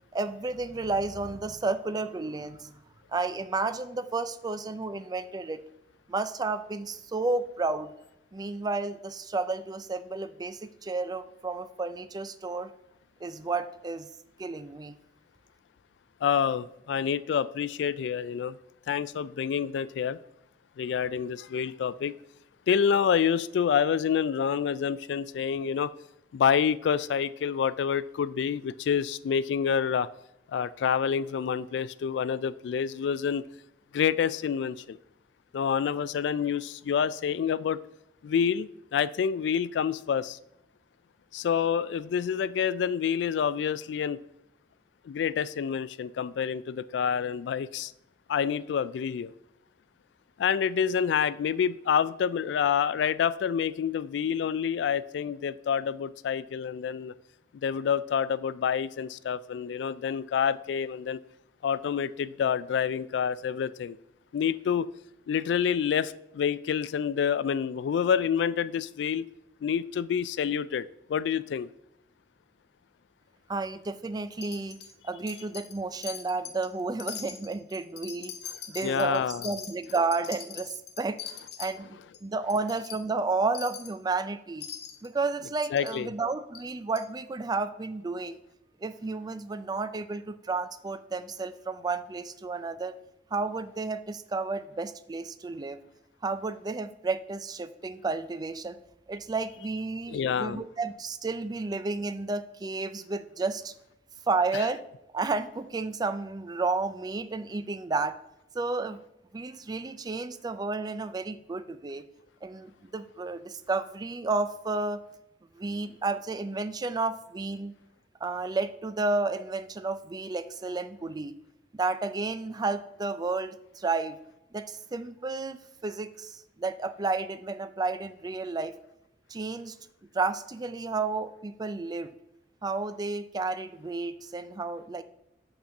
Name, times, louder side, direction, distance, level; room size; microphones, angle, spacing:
voice 1, 0.1-2.8 3.1-5.6 6.1-7.9 8.3-12.7 13.2-14.1 14.4-14.9 73.5-78.3 78.7-81.2 81.6-84.7 85.0-88.4 88.8-93.0 93.3-95.8 96.2-98.8 99.1-103.7 104.3-104.8 105.1-108.1 108.5-109.0 109.3-112.0 112.4-115.0 115.6-117.7 118.2-121.3 121.7-124.2 124.5-128.7 129.3-129.8 130.1-132.1 132.6-135.0, right 3 dB, 25° right, 0.4 m, -32 dB
voice 2, 16.2-18.6 18.9-20.2 20.8-22.1 22.7-25.9 26.3-30.1 30.5-33.4 33.9-35.0 35.5-37.8 38.2-40.4 41.3-44.2 45.1-47.9 48.3-49.3 50.4-57.1 57.6-61.2 61.6-64.0 64.3-64.9 65.3-69.3 69.6-70.8 71.1-71.7 78.8-79.5 85.7-86.1 100.1-100.6, left 7 dB, 80° left, 0.3 m, -27 dB
Wind chime, 74.4-74.9 75.3-75.8 76.0-76.7 77.0-81.7 82.1-82.2 82.5-83.0 83.5-83.9 84.6-85.1 85.8-86.0 86.5-86.6 87.0-87.1, left 8 dB, 65° left, 0.8 m, -41 dB
5.8 x 4.2 x 6.4 m
head